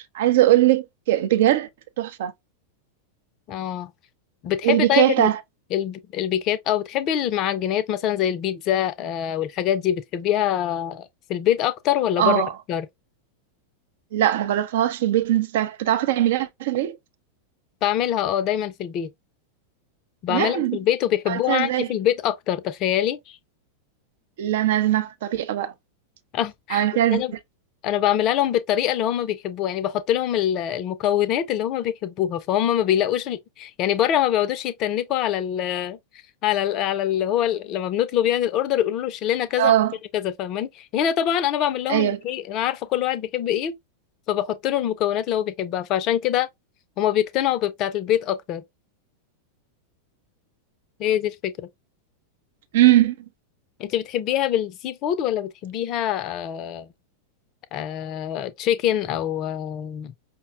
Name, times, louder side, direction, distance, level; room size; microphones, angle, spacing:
voice 1, 0.0-1.7 2.0-2.3 4.6-5.4 12.2-12.5 14.1-17.0 20.3-20.8 21.3-21.9 24.4-25.7 26.7-27.2 39.6-39.9 41.9-42.2 52.7-53.2, right 13 dB, 55° right, 0.5 m, -20 dB
voice 2, 3.5-3.9 4.4-5.3 5.7-12.4 12.7-12.9 17.8-19.1 20.2-23.4 26.3-27.3 27.8-36.0 36.4-39.7 40.1-43.8 44.3-46.5 47.0-48.6 51.0-51.7 53.8-56.9 57.7-60.1, left 11 dB, 35° left, 0.4 m, -24 dB
5.4 x 2.1 x 2.4 m
figure-of-eight pair, 90°, 0 cm